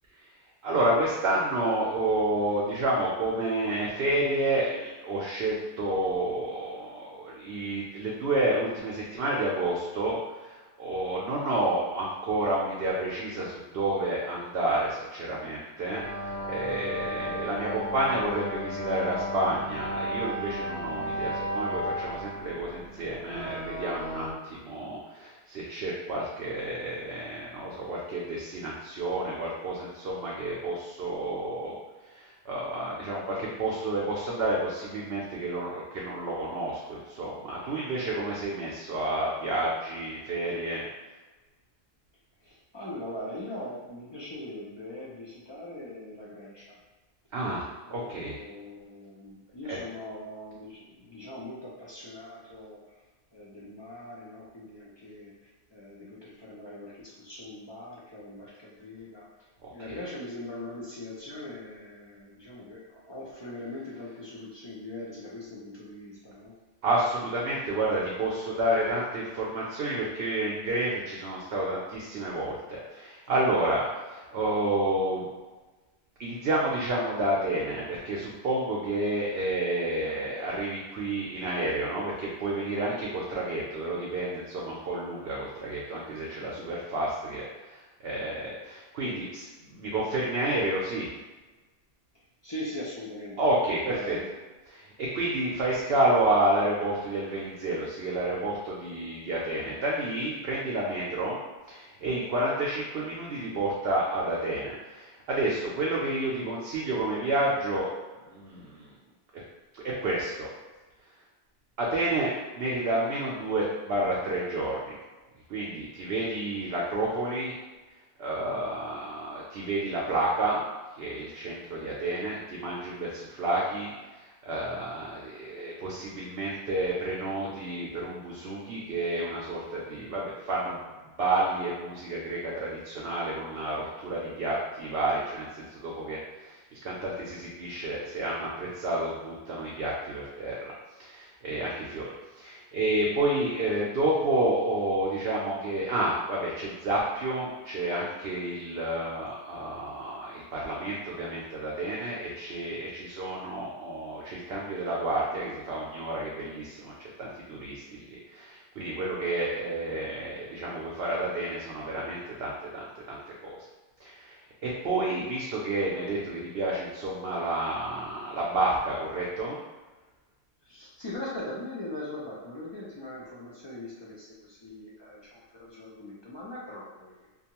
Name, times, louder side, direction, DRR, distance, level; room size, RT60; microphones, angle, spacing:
voice 1, 0.6-31.8 32.0-40.9 47.3-48.4 49.7-49.8 59.6-60.0 66.8-75.3 76.2-91.1 93.4-94.2 94.7-101.4 101.7-107.9 108.3-108.9 109.7-110.5 111.8-115.0 115.5-117.5 118.2-120.6 121.0-140.7 141.0-142.1 142.3-163.6 164.0-169.6, right 1 dB, 75° right, -4 dB, 0.8 m, -30 dB
sound 1, 15.9-24.3, equal, 90° left, 0.9 m, -34 dB
voice 2, 42.4-46.8 47.9-52.8 53.3-55.3 55.7-59.3 59.7-66.5 92.4-93.5 93.8-94.4 170.7-177.3, left 1 dB, 45° left, -6 dB, 0.3 m, -41 dB
2.6 x 2.3 x 2.8 m, 1.2 s
omnidirectional pair, 1.1 m